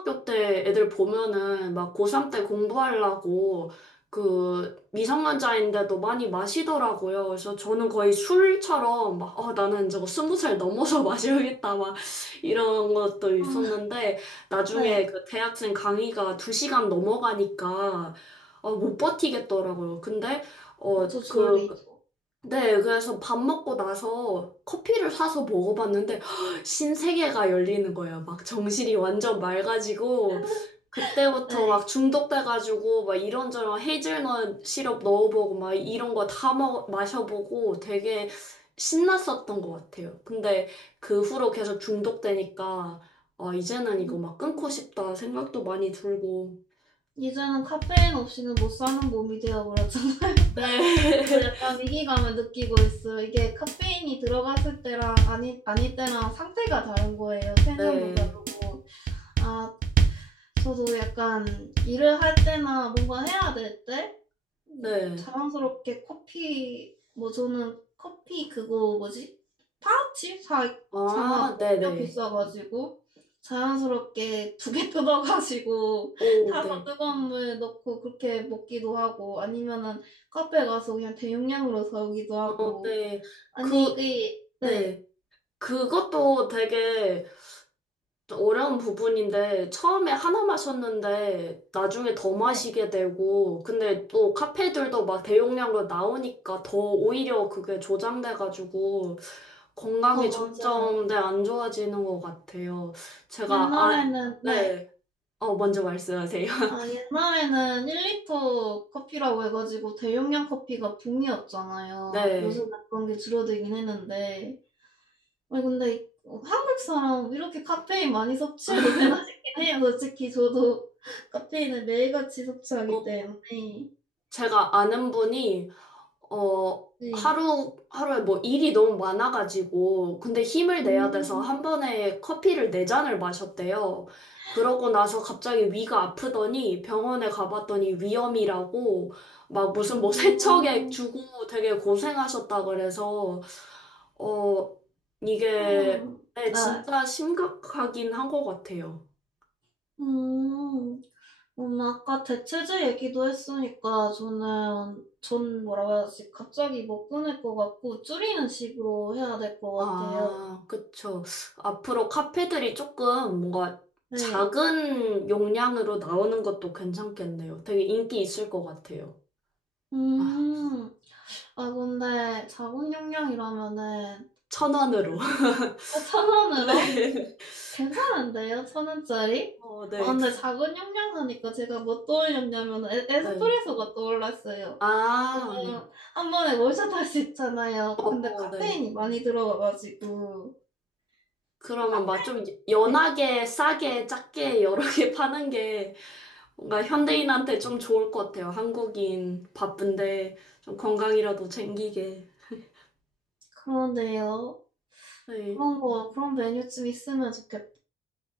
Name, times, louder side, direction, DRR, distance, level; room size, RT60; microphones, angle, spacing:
voice 1, 0.0-3.9 4.1-21.6 22.4-30.4 31.2-43.0 43.4-46.5 50.6-51.7 57.8-58.3 64.8-65.2 70.9-72.1 76.2-76.8 82.6-83.4 83.6-83.9 84.6-84.9 85.6-87.6 88.3-104.0 104.4-104.8 105.4-106.9 112.1-112.5 118.7-119.1 122.9-123.3 124.3-126.0 126.3-126.8 127.1-144.7 145.2-146.0 146.4-149.0 159.8-163.7 164.2-169.1 170.2-170.3 174.5-176.1 176.6-178.1 179.6-180.1 183.2-183.4 184.8-185.8 188.0-188.7 191.6-200.3 200.7-202.2 202.5-202.6 205.3-205.6, equal, ahead, -1 dB, 1.8 m, -26 dB
voice 2, 13.4-13.8 14.7-15.0 21.1-21.7 30.3-30.6 30.9-31.2 31.5-31.8 44.0-44.2 44.4-44.8 47.2-50.8 51.3-59.7 60.0-60.3 60.6-64.1 64.7-66.9 67.2-69.3 69.8-70.7 71.1-71.4 71.7-72.9 73.4-82.9 83.5-84.3 84.6-84.9 92.4-92.6 100.1-101.0 103.5-104.7 106.7-114.5 115.5-119.2 119.5-123.9 127.0-127.3 130.8-131.4 134.3-134.6 139.9-141.0 145.6-146.2 146.5-146.8 150.0-160.4 164.1-164.4 169.9-174.2 175.9-176.9 177.7-179.5 180.0-184.8 185.3-188.3 188.6-190.5 191.9-192.3 192.8-192.9 196.9-197.4 203.6-204.5 204.9-205.2 205.5-207.8, right 2 dB, 25° right, -3 dB, 1.3 m, -29 dB
sound 1, 47.8-48.2 48.6-49.1 49.5-50.6 51.0-51.5 51.9-52.3 52.6-53.0 53.4-53.9 54.3-55.4 55.8-56.3 56.7-57.8 58.2-58.7 59.1-60.2 60.6-61.1 61.5-61.9 62.2-62.6 63.0-63.5, right 5 dB, 45° right, 0.8 m, -23 dB
5.7 x 3.0 x 2.6 m, 0.32 s
cardioid pair, 90°, 19 cm